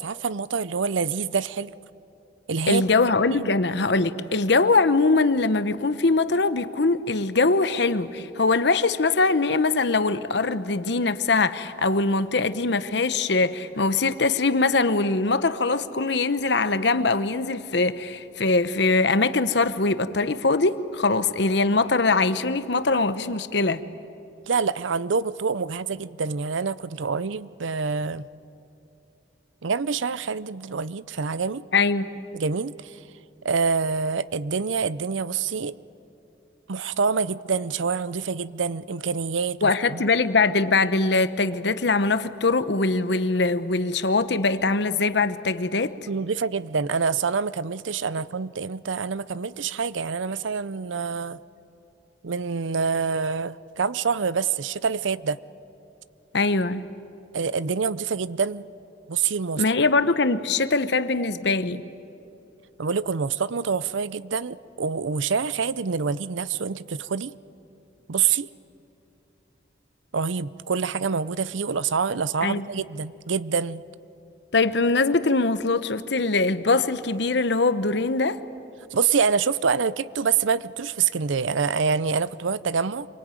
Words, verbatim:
عارفه المطر اللي هو اللذيذ ده الحلو الهادي. الجو هقول لك انا هقول لك الجو عموما لما بيكون فيه مطره بيكون الجو حلو. هو الوحش مثلا ان هي مثلا لو الارض دي نفسها او المنطقه دي ما فيهاش مواسير تسريب مثلا، والمطر خلاص كله ينزل على جنب او ينزل في في في اماكن صرف ويبقى الطريق فاضي، خلاص هي المطر عايشوني في مطره وما فيش مشكله. لا لا، عندهم الطرق مجهزه جدا. يعني انا كنت قريب آه، جنب شارع خالد بن الوليد في العجمي. ايوه. جميل. آه الدنيا الدنيا بصي محترمه جدا، شوارع نظيفه جدا، امكانيات وفي. واخدتي بالك بعد ال... بعد التجديدات اللي عملوها في الطرق وال... وال... والشواطئ بقت عامله ازاي بعد التجديدات؟ نظيفه جدا. انا اصلا انا ما كملتش، انا كنت امتى، انا ما كملتش حاجه. يعني انا مثلا آه، من آه، كام شهر بس الشتاء اللي فات ده. ايوه. آه، الدنيا نظيفه جدا. بصي ما المواصلات، هي برضو كانت في الشتاء اللي فات بالنسبه لي. بقول لك المواصلات متوفره جدا. و- وشارع خالد بن الوليد نفسه انت بتدخلي، بصي رهيب. كل حاجه موجوده فيه، والاسعار الاسعار رهيبه ايوه. جدا جدا. طيب بمناسبه المواصلات، شفتي ال- الباص الكبير اللي هو بدورين ده؟ بصي انا شفته، انا ركبته بس ما ركبتوش في اسكندريه. انا يعني انا كنت بروح التجمع.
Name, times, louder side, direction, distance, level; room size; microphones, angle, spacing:
voice 1, 0.0-1.7 2.5-2.8 3.3-3.5 24.5-28.3 29.6-31.6 32.3-33.0 33.4-35.8 36.7-40.0 46.1-51.4 52.2-55.4 57.3-58.6 59.1-59.6 62.8-67.3 68.1-68.5 70.1-73.8 78.9-83.1, right 5 dB, 85° right, 0.6 m, -26 dB
voice 2, 2.7-23.8 31.7-32.0 39.6-45.9 56.3-56.8 59.6-61.8 72.4-72.6 74.5-78.4, left 3 dB, 60° left, 1.0 m, -22 dB
27.0 x 23.5 x 9.2 m
head